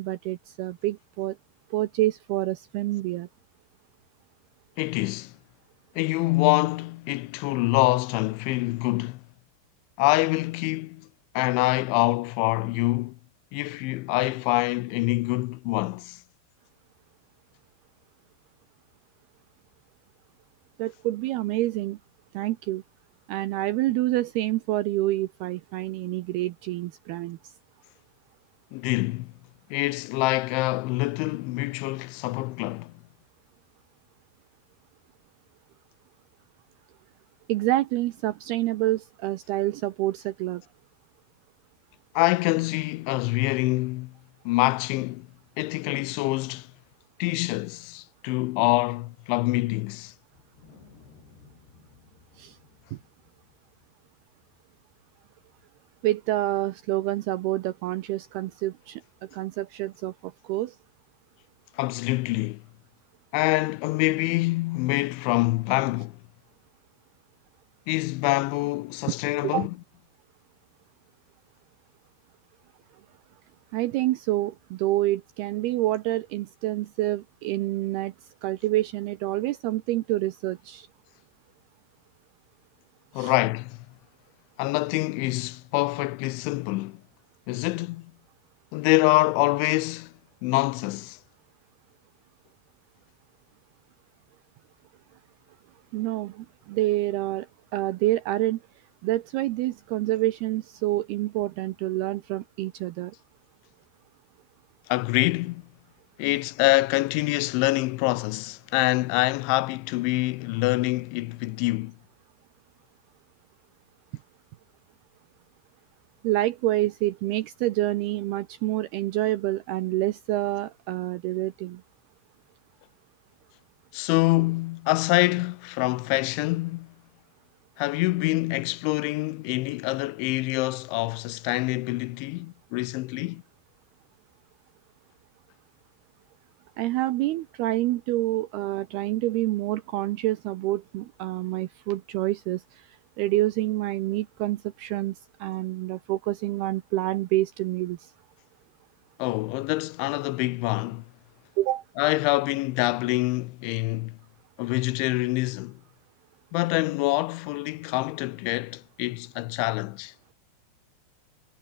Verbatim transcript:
but it's a big pu- purchase for a swimwear. It is. You want it to last and feel good. I will keep an eye out for you if you, I find any good ones. That could be amazing. Thank you. And I will do the same for you if I find any great jeans brands. Deal. It's like a little mutual support club. Exactly, sustainable uh, style supports a club. I can see us wearing matching ethically sourced t shirts to our club meetings. With uh, slogans about the conscious consumption, uh, conceptions of, of course. Absolutely. And maybe made from bamboo. Is bamboo sustainable? I think so, though it can be water intensive in its cultivation. It always something to research. Right. And nothing is perfectly simple, is it? There are always nonsense. No, there are uh, there aren't. That's why this conservation is so important to learn from each other. Agreed. It's a continuous learning process, and I'm happy to be learning it with you. Likewise, it makes the journey much more enjoyable and less uh, uh, debating. So, aside from fashion, have you been exploring any other areas of sustainability recently? I have been trying to uh, trying to be more conscious about uh, my food choices, reducing my meat consumptions and uh, focusing on plant-based meals. Oh, uh, that's another big one. I have been dabbling in vegetarianism, but I'm not fully committed yet. It's a challenge.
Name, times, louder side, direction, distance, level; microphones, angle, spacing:
voice 1, 0.0-1.4 1.7-3.3 20.8-22.0 22.3-22.8 23.3-27.5 37.5-40.6 52.4-52.6 56.0-59.0 59.3-60.8 69.4-69.7 73.7-78.1 78.4-80.9 83.2-83.3 95.9-97.5 97.7-98.6 99.0-103.1 116.2-121.8 136.8-148.1 151.6-151.8, right 16 dB, 80° right, 2.3 m, -27 dB
voice 2, 4.8-5.3 6.0-9.2 10.0-11.1 11.4-13.2 13.5-16.2 28.7-29.3 29.7-32.9 42.2-44.1 44.5-45.3 45.6-46.7 47.2-50.1 61.8-62.6 63.3-66.2 67.9-69.7 83.1-83.8 84.6-87.0 87.5-88.1 88.7-90.1 90.4-91.2 104.9-105.6 106.2-111.9 123.9-126.9 127.8-133.4 149.2-151.0 152.0-154.2 154.6-155.8 156.5-160.1, left 21 dB, 85° left, 3.0 m, -25 dB
Wind, 50.3-56.8, left 4 dB, 60° left, 9.4 m, -58 dB
omnidirectional pair, 5.5 m